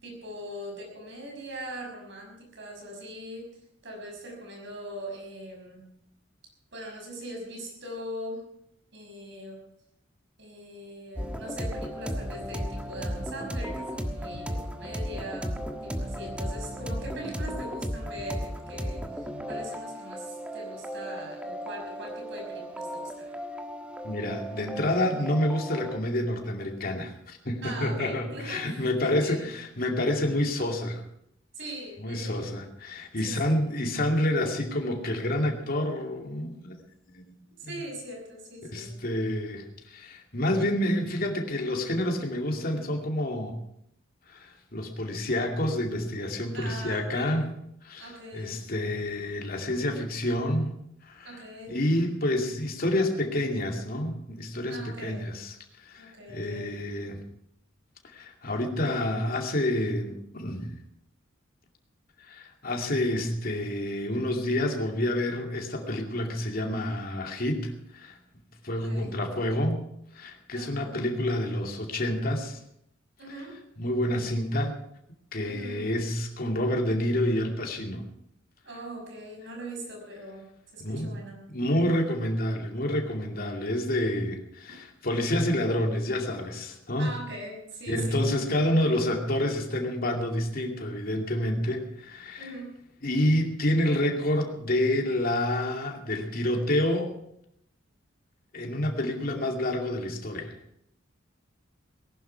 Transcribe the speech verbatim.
tipo de comedia, románticas o así, tal vez te recomiendo, eh, bueno, no sé si has visto, eh, eh, no sé, películas tal vez de tipo de Adam Sandler, que son muy comedia, tipo así. Entonces, ¿cómo qué películas te gustan ver? ¿Qué, cuáles son las que más te gusta o cuál, cuál tipo de películas te gusta ver? Mira, de entrada no me gusta la comedia norteamericana. Ah, ok. Me parece, me parece muy sosa, Sí, muy eh, sosa. Y, sí, sí. San- y Sandler, así como que el gran actor, Sí, cierto, sí, sí. este, más bien, me- fíjate que los géneros que me gustan son como los policíacos, de investigación Ah, ok. policíaca, Ok, este, la ciencia ficción ok. y pues historias pequeñas, ¿no? Historias Ah, ok. pequeñas. Ok, ok. Eh, ahorita hace, hace este, unos días volví a ver esta película que se llama Hit, Ok. Fuego contra Fuego, que es una Ajá. película de los ochentas, Ujú, muy buena cinta, que ujú. es con Robert De Niro y Al Pacino. Oh, ok. No lo he visto, pero se escucha Mu- buena. Muy recomendable, muy recomendable. Es de policías y ladrones, ya sabes, ¿no? Ah, ok. Y Sí, entonces sí. cada uno de los actores está en un bando distinto, evidentemente, Ujú. y tiene el récord de la, del tiroteo en una película más largo de la historia.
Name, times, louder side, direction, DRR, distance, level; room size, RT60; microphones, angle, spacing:
voice 1, 0.0-5.9 6.7-8.4 8.9-9.6 10.4-23.3 27.6-29.5 31.5-32.6 33.2-33.5 37.6-39.0 46.5-47.5 48.0-48.5 51.2-51.7 54.7-55.2 56.0-56.7 68.7-69.1 70.5-71.0 73.2-73.5 75.4-75.9 78.6-80.4 80.7-81.4 84.7-84.8 87.0-88.4 92.4-92.7, equal, 65° right, 2 dB, 6.0 m, -41 dB
sound 1, 11.2-26.0, equal, 5° right, 1.4 m, -35 dB
voice 2, 24.0-31.0 32.0-36.8 37.1-37.2 37.6-37.7 38.6-43.6 44.3-47.5 47.8-50.7 51.0-55.5 55.8-57.2 58.0-60.8 62.3-68.2 68.6-69.8 70.1-72.6 73.4-73.5 73.8-74.7 75.3-78.0 80.8-81.1 81.5-87.1 87.9-92.5 93.0-97.2 98.5-100.5, left 1 dB, 50° left, 3 dB, 2.5 m, -28 dB
19.0 x 11.5 x 5.8 m, 0.75 s
head